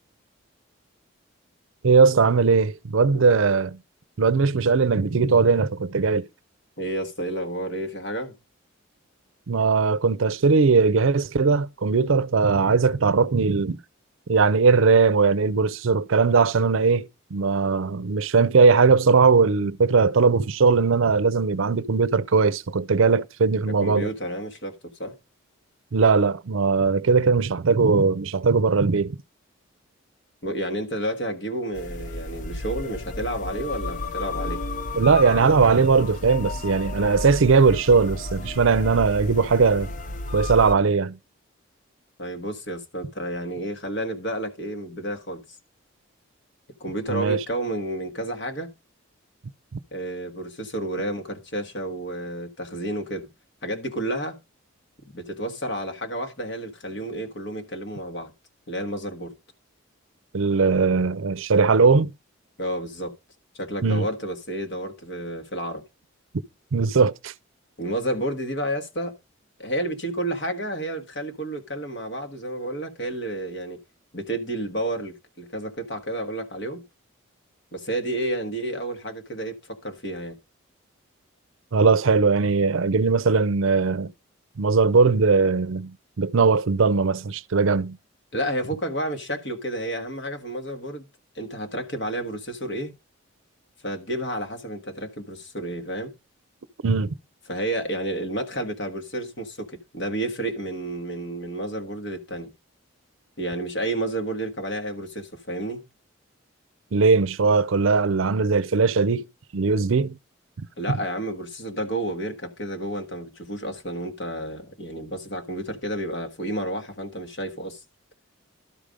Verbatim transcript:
ايه يا اسطى، عامل ايه الواد؟ الواد مش مش قال لي انك بتيجي تقعد هنا فكنت جاي لك. ايه يا اسطى، ايه الاخبار؟ ايه، في حاجه؟ ما كنت اشتري جهاز كده كمبيوتر، فعايزك تعرفني ال... يعني ايه الرام ويعني ايه البروسيسور والكلام ده، عشان انا ايه ما مش فاهم فيه اي حاجه بصراحه. والفكره طلبوا في الشغل ان انا لازم يبقى عندي كمبيوتر كويس، فكنت جاي لك تفيدني في ده الموضوع ده. كمبيوتر، انا مش لابتوب، صح؟ لا لا، ما كده كده مش هحتاجه مش هحتاجه بره البيت. ب- يعني انت دلوقتي هتجيبه م... يعني لشغل، مش هتلعب عليه ولا هتلعب عليه؟ لا يعني هلعب عليه برضه فاهم، بس يعني انا اساسي جايبه للشغل، بس مفيش مانع ان انا اجيبه حاجه كويسه العب عليه يعني. طيب بص يا اسطى، انت يعني ايه، خلينا نبدا لك ايه من البدايه خالص. الكمبيوتر هو ماشي. بيتكون من من كذا حاجه. آه، بروسيسور ورام وكارت شاشه وتخزين وكده. الحاجات دي كلها بتتوصل على حاجه واحده، هي اللي بتخليهم ايه كلهم يتكلموا مع بعض، اللي هي المذر بورد. ال- الشريحه الام. اه بالظبط، شكلك امم. دورت، بس ايه دورت في في العربي. بالظبط. المذر بورد دي بقى يا اسطى، هي اللي بتشيل كل حاجه، هي اللي بتخلي كله يتكلم مع بعضه، زي ما بقول لك، هي اللي يعني بتدي الباور لك- لكذا قطعه كده اقول لك عليهم. بس هي دي ايه يعني، دي ايه اول حاجه كده ايه بتفكر فيها يعني. خلاص حلو، يعني اجيب لي مثلا آه، ماذر بورد آه، بتنور في الضلمه مثلا عشان تبقى جنبي. لا، هي فوقك بقى من الشكل وكده، هي اهم حاجه في المذر بورد انت هتركب عليها بروسيسور ايه، فتجيبها على حسب انت هتركب بروسيسور ايه، فاهم؟ امم. فهي يعني المدخل بتاع البروسيسور اسمه السوكت، ده بيفرق من من من مذر بورد للتاني. يعني مش اي مذر بورد يركب عليها اي بروسيسور، فاهمني؟ ليه مش هو كلها اللي عامله زي الفلاشه دي اليو اس بي؟ لا يا عم، البروسيسور ده جوه بيركب كده جوه، انت ما بتشوفوش اصلا، وانت يعني باصص على الكمبيوتر كده بيبقى فوقيه مروحه، فانت مش شايفه اصلا.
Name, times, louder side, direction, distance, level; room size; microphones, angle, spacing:
voice 1, 1.8-3.8 4.2-6.3 9.5-13.8 14.3-24.1 25.9-29.2 34.9-39.9 40.3-41.2 47.1-47.4 60.3-62.1 63.8-64.1 66.7-67.3 81.7-84.1 84.6-88.0 96.8-97.1 106.9-109.3 109.5-110.2, right 4 dB, 70° right, 0.5 m, -19 dB
voice 2, 6.8-8.3 23.7-24.7 25.0-25.1 30.4-34.6 42.2-45.4 46.8-48.7 49.9-53.3 53.6-54.4 55.1-58.3 58.7-59.3 62.6-63.1 63.5-65.8 67.8-69.2 69.6-73.8 74.1-76.8 77.7-80.4 88.3-91.1 91.3-92.9 93.8-96.1 97.5-102.5 103.4-105.8 110.8-117.8, right 1 dB, 55° left, 1.5 m, -30 dB
sound 1, 31.7-40.7, left 2 dB, 35° left, 0.5 m, -32 dB
12.0 x 5.0 x 5.2 m
head